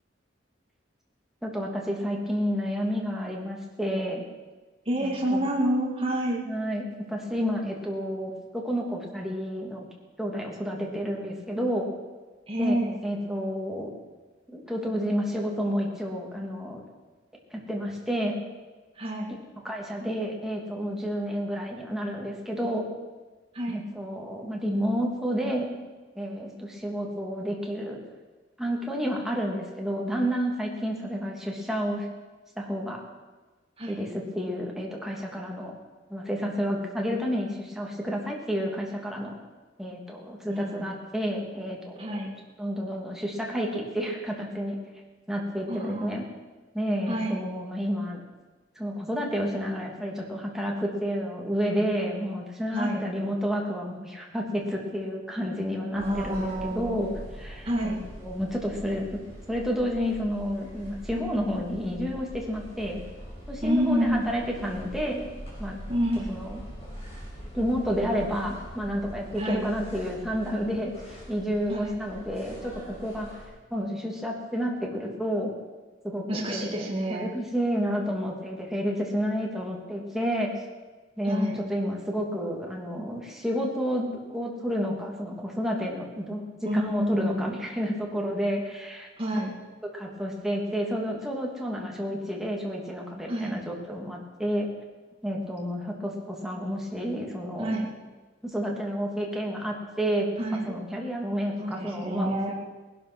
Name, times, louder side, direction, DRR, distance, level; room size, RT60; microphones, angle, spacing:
voice 1, 1.4-4.2 5.0-5.5 6.4-9.9 10.2-11.9 12.6-13.9 14.5-16.8 17.5-18.3 19.3-19.4 19.6-22.9 23.7-25.7 26.1-28.0 28.6-32.1 32.6-33.0 33.9-35.7 36.1-39.3 39.8-42.2 42.6-44.8 45.3-46.2 46.7-48.2 48.8-59.2 59.5-63.0 63.5-65.2 65.6-65.8 66.3-66.6 67.5-73.3 73.7-75.5 76.0-80.5 81.2-89.1 89.8-94.7 95.2-97.8 98.4-102.3, equal, ahead, -1 dB, 2.8 m, -30 dB
voice 2, 4.9-6.4 12.5-13.0 19.0-19.3 23.5-23.8 33.8-34.0 40.5-40.9 42.0-42.3 45.7-46.2 47.1-47.4 52.7-53.0 56.0-56.9 57.6-58.0 63.6-64.2 65.9-66.3 69.4-69.6 71.7-72.0 76.3-77.3 81.2-81.6 86.6-87.5 89.2-89.5 93.3-93.6 97.6-97.9 100.4-100.7 101.6-102.5, equal, 30° right, -2 dB, 2.3 m, -28 dB
sound 1, 55.9-73.4, equal, 30° left, 7.0 m, -43 dB
19.0 x 12.0 x 6.3 m, 1.2 s
head